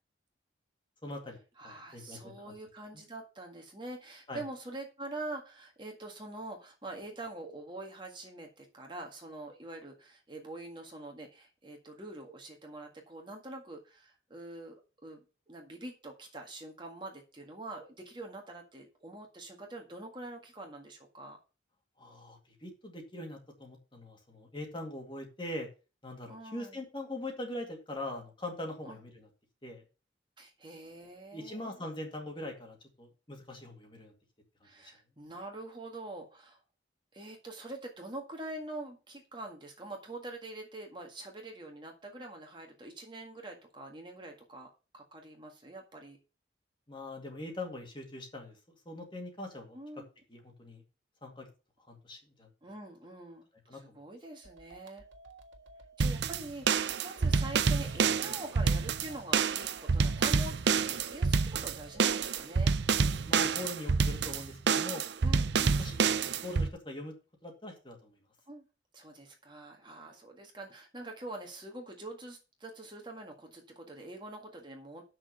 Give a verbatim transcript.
そのあたりはああ、て感じなそういう感じですかね。感じだったんですね。はい。でもそれから、えっと、その、ま、英単語を覚え始めてから、その、いわゆる、え、母音のそのね、えっと、ルールを教えてもらって、こうなんとなく、ううなビビッと来た瞬間までっていうのは、できるようになったなって思った瞬間っていうのはどのくらいの期間なんでしょうか？ああ、ビビッとできるようになったと思ったのは、その英単語を覚えて、なんだろう、きゅうはい。せんたんご覚えたぐらいでから、あの、簡単な本がうん。読めるようになってきてへいちまんさんえ。ぜんたんごぐらいからちょっと難しい本も読めるようになってきてって感じでしたね。なるほど。えっと、それってどのくらいの期間ですか？ま、トータルで入れて、ま、喋れるようになったぐらいまで入るといちねんぐらいとかにねんぐらいとかかかります？やっぱり。まあ、でも英単語に集中したので、そその点に関してはもう比較うん。的ほんとにさんかげつとか半年じゃうんうん。ないかなすと思います。ごいですね。じゃ、やっぱり、まず最初に英単語からやるっていうのがいいことだと思うやりやすいってことが大事なんですかね。まあ、ゴールによよると思うんですけども、うん。もし、ゴールの一つが読むことだったら必要だと思います。うん、そうですか。ああ、そうですか。なんか今日はね、すごく上通達するためのコツってことで、英語のことでも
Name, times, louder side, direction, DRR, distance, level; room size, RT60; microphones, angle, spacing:
voice 1, 1.0-1.4 1.6-2.5 2.9-3.0 4.3-4.4 22.0-25.7 26.0-29.3 29.6-29.8 31.3-34.1 46.9-49.8 50.3-50.8 51.2-51.5 51.9-52.5 53.7-54.0 63.3-65.0 65.4-66.0 66.4-67.1 67.4-68.2, left 1 dB, 25° left, 2 dB, 2.2 m, -42 dB
voice 2, 1.6-14.7 15.0-21.4 26.3-26.8 28.8-29.0 30.4-31.7 34.6-36.6 37.1-44.7 44.9-46.2 49.7-50.1 52.6-53.4 53.7-55.0 56.0-62.7 65.2-65.9 68.5-68.6 68.9-75.0, right 2 dB, 25° right, 2 dB, 1.8 m, -45 dB
sound 1, 54.4-56.0 56.6-58.1 58.8-60.3 61.0-62.5, right 3 dB, 85° right, 1.6 m, -53 dB
sound 2, 56.0-66.7, right 5 dB, 65° right, 0.5 m, -28 dB
7.4 x 6.3 x 6.8 m, 0.32 s
head